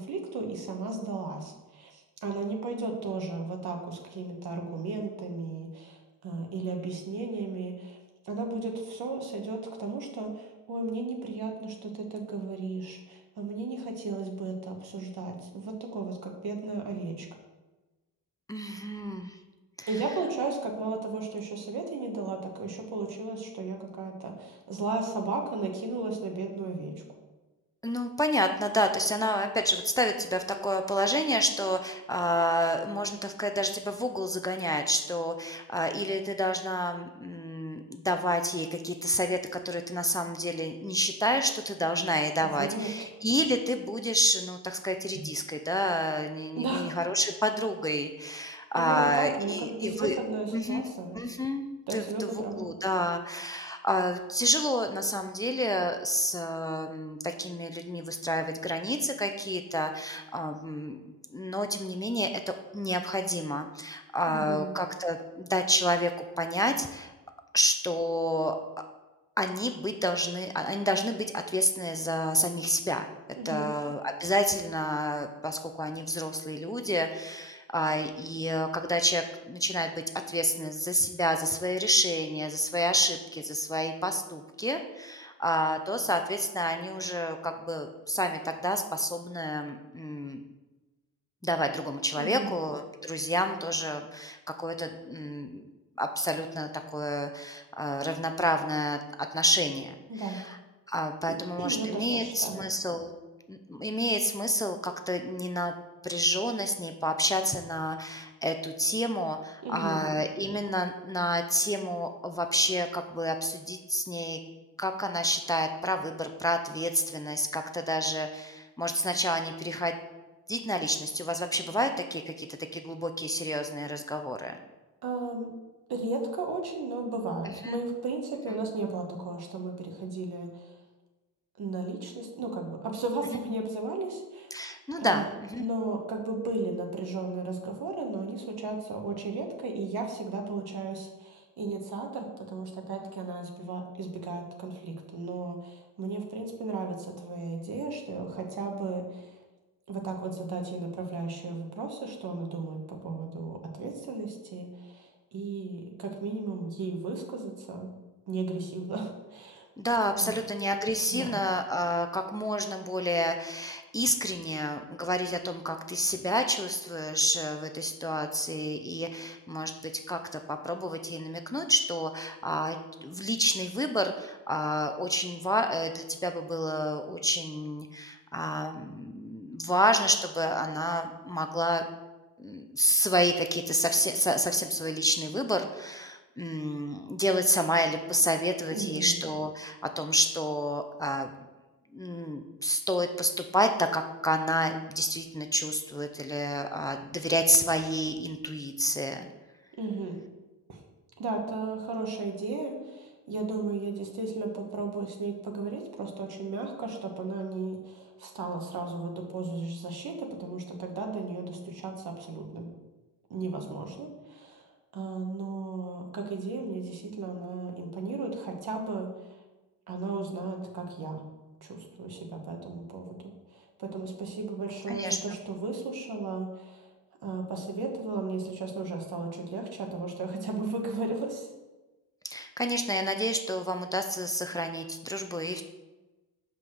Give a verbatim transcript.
конфликту и сама сдалась. Она не пойдет тоже в атаку с какими-то аргументами э, или объяснениями. Она будет, все сойдет к тому, что «Ой, мне неприятно, что ты так говоришь, а мне не хотелось бы это обсуждать». Вот такой вот, как бедная овечка. Мгм. И я получаюсь, как мало того, что еще совет я не дала, так еще получилось, что я какая-то злая собака накинулась на бедную овечку. Ну, понятно, да. То есть она, опять же, вот ставит тебя в такое положение, что а, можно, так сказать, даже тебя в угол загонять, что а, или ты должна м, давать ей какие-то советы, которые ты на самом деле не считаешь, что ты должна ей давать, Мгм. или ты будешь, ну, так сказать, редиской, да, не- не- не- Да, нехорошей подругой. именно А, так, и, как и вы безвыходная мгм, ситуация. мгм, То ты, есть в- ты люди в углу, прям... да. А, Тяжело на самом деле с м, такими людьми выстраивать границы какие-то, а, м, но тем не менее это необходимо. А, Мгм. Как-то дать человеку понять, что а, они быть должны, а- они должны быть ответственны за самих себя. Мгм. Это обязательно, поскольку они взрослые люди, а, и э, когда человек начинает быть ответственным за себя, за свои решения, за свои ошибки, за свои поступки, а, то, соответственно, они уже как бы сами тогда способны м, давать другому Мгм. человеку, друзьям тоже какое-то м, абсолютно такое а, равноправное отношение. Да, А, Поэтому, может, я тоже так имеет считаю. смысл м, имеет смысл как-то не напряженно с ней пообщаться на эту тему, Мгм. а именно на тему вообще как бы обсудить с ней, как она считает про выбор, про ответственность, как-то даже, может, сначала не переходить на личность. У вас вообще бывают такие какие-то такие глубокие, серьезные разговоры? Ам, Редко очень, но бывают. Мы, в принципе, у Мгм. нас не было такого, что мы переходили на личность. Ну, как бы обзываться Мгм. мы не обзывались, Ну да. а, Мгм. но как бы были напряженные разговоры, но они случаются очень редко, и я всегда получаюсь инициатор, потому что, опять-таки, она избива- избегает конфликта. Но мне, в принципе, нравится твоя идея, что хотя бы вот так вот задать ей направляющие вопросы, что она думает по поводу ответственности, и как минимум ей высказаться не агрессивно. Да, А, абсолютно не Да. агрессивно, а как можно более искренне говорить о том, как ты себя чувствуешь, э, в этой ситуации, и, может быть, как-то попробовать ей намекнуть, что, а, в личный выбор, а, очень ва э, для тебя бы было очень, ам, важно, чтобы она могла, м, свои какие-то совсе со совсем свой личный выбор М, делать сама или посоветовать ей, Мгм. что о том, что, а, м, стоит поступать так, как она действительно чувствует, или, а, доверять своей интуиции. Мгм. Да, это хорошая идея. Я думаю, я действительно попробую с ней поговорить, просто очень мягко, чтобы она не встала сразу в эту позу защ- защиты, потому что тогда до нее достучаться абсолютно невозможно. А, Но как идея мне действительно она импонирует, хотя бы она узнает, как я чувствую себя по этому поводу. Поэтому спасибо большое за то, Конечно. что выслушала, а, посоветовала. Мне, если честно, уже стало чуть легче от того, что я хотя бы выговорилась. Конечно, я надеюсь, что вам удастся сохранить дружбу и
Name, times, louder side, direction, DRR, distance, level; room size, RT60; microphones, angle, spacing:
voice 1, 0.0-8.0 8.2-17.3 19.9-26.9 42.4-43.1 46.5-46.9 48.7-51.2 51.9-52.7 64.3-64.7 73.4-73.7 92.2-92.5 100.1-100.4 101.3-102.6 109.6-110.0 125.0-125.5 125.9-130.8 131.6-134.5 135.0-135.3 135.6-149.4 149.9-157.9 158.3-159.6 160.2-160.4 161.1-161.4 188.7-189.2 199.8-200.2 200.7-200.8 201.2-212.7 213.3-219.4 219.9-221.2 221.6-226.9 227.2-231.5, right 3 dB, 80° right, 3 dB, 1.3 m, -35 dB
voice 2, 18.5-19.4 19.8-19.9 27.8-39.4 39.6-50.2 50.5-50.9 51.1-51.6 51.9-61.0 61.3-66.1 66.4-67.1 67.5-68.6 69.4-73.1 73.4-79.9 80.3-90.4 91.4-95.6 96.0-99.0 99.3-100.6 100.9-103.1 103.5-105.7 106.0-114.4 114.8-120.0 120.5-124.6 127.4-127.8 134.5-135.6 159.8-170.2 170.5-172.8 173.0-181.8 182.4-191.3 191.9-199.3 224.9-225.4 232.2-235.6, equal, 10° left, 6 dB, 0.6 m, -29 dB
5.7 x 5.2 x 6.1 m, 1.1 s
cardioid pair, 90°, 38 cm